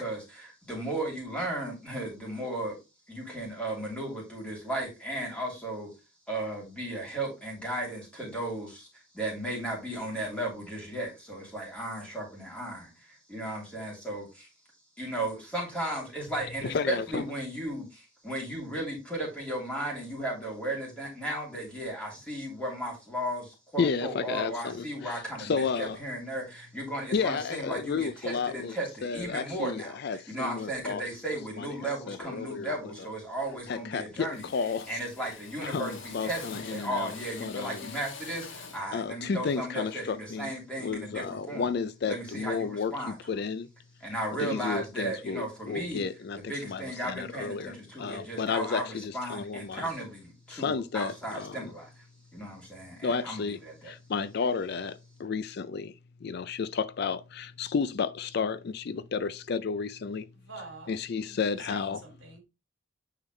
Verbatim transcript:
because the more you learn, the more you can uh, maneuver through this life, and also uh, be a help and guidance to those that may not be on that level just yet. So it's like iron sharpening iron. You know what I'm saying? So, you know, sometimes it's like, and especially when you when you really put up in your mind and you have the awareness that now that, yeah, I see where my flaws, quote yeah, unquote, I, or I see where I kind of so, messed uh, up here and there, you're going, it's yeah, going to seem like you get tested and tested even Actually, more now. You know what I'm saying? Because they say with new levels come new devils, so it's always going to be a journey. And it's like the universe be testing it. Oh, yeah, you feel like you mastered this? Right, uh, two things kind of struck me. Was, uh, one is that the more work you put in, and I realized that, you know, for me, get, and I the think somebody was saying that earlier, uh, but I was actually just telling one of my sons that, um, you know what I'm saying? No, actually, my daughter that recently, you know, she was talking about school's about to start, and she looked at her schedule recently, and she said how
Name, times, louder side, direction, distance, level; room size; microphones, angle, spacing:
voice 1, 0.0-2.8 3.1-5.9 6.3-14.5 15.0-34.5 34.9-41.7 42.1-43.4 44.0-46.0 46.3-51.9 52.3-53.9, right 1 dB, 5° left, 3.0 m, -35 dB
voice 2, 16.6-17.2 23.8-26.0 27.1-28.8 29.0-31.0 31.5-33.1 33.7-35.0 35.6-37.1 37.4-37.9 38.9-40.5 40.8-43.7 44.4-49.9 50.5-51.7 53.0-53.6 53.8-55.9 56.2-60.3 60.9-62.0, left 5 dB, 50° left, 0.4 m, -32 dB
Drill, 32.0-32.2 32.6-33.2 33.4-34.0 34.3-38.9, left 5 dB, 65° left, 1.3 m, -46 dB
voice 3, 60.3-62.4, right 3 dB, 65° right, 2.5 m, -46 dB
8.9 x 4.0 x 3.2 m
head